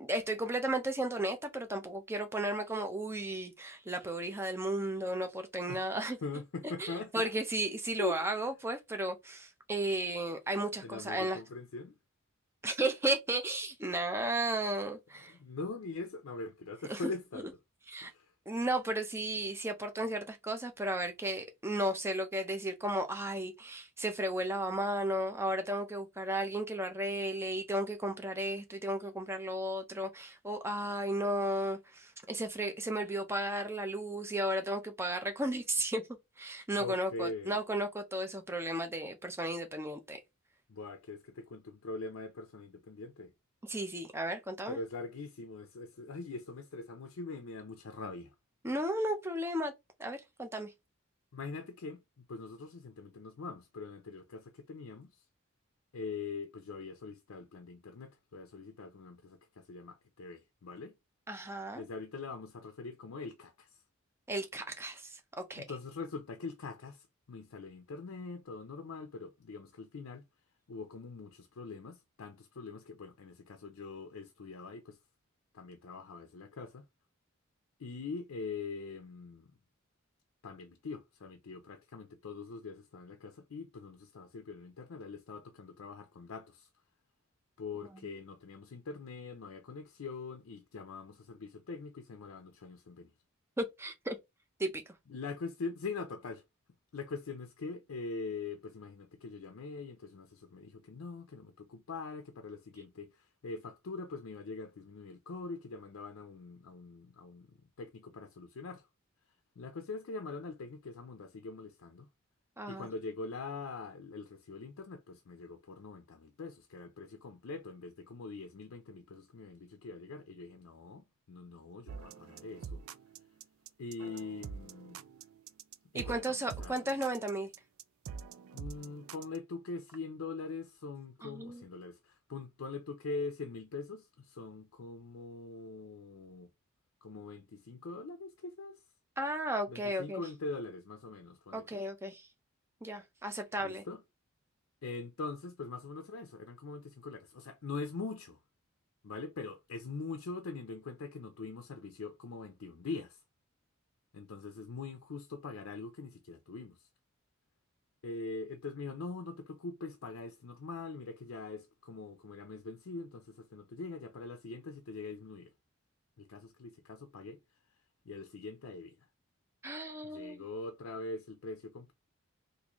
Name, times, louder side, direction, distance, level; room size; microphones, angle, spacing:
voice 1, 0.0-6.2 6.8-11.4 12.6-15.3 16.9-17.0 17.9-18.1 18.5-36.0 36.4-40.2 43.6-44.8 48.6-49.7 50.0-50.7 61.3-61.8 64.3-65.7 93.6-94.2 94.6-94.8 112.6-112.9 125.9-127.5 131.2-131.6 139.2-140.2 141.5-142.3 142.8-143.8 169.6-170.4, right 1 dB, 10° right, 0.5 m, -34 dB
voice 2, 6.2-7.3 8.0-8.5 10.8-12.0 15.3-17.5 18.0-18.3 36.8-37.6 40.7-43.3 44.7-48.3 51.3-55.2 55.9-60.9 61.8-63.7 65.6-70.2 70.7-75.0 75.5-76.9 77.8-79.5 80.4-86.7 87.6-93.1 95.1-96.4 96.9-107.5 107.8-108.8 109.6-112.1 112.7-122.8 123.8-125.0 125.9-126.8 128.5-136.5 137.0-138.8 139.7-141.8 143.6-144.0 144.8-148.4 149.0-153.2 154.1-156.9 158.0-165.5 166.2-167.4 168.1-169.0 170.0-171.9, left 3 dB, 85° left, 0.5 m, -43 dB
sound 1, 121.9-129.4, right 6 dB, 85° right, 0.3 m, -46 dB
3.7 x 2.6 x 3.0 m
head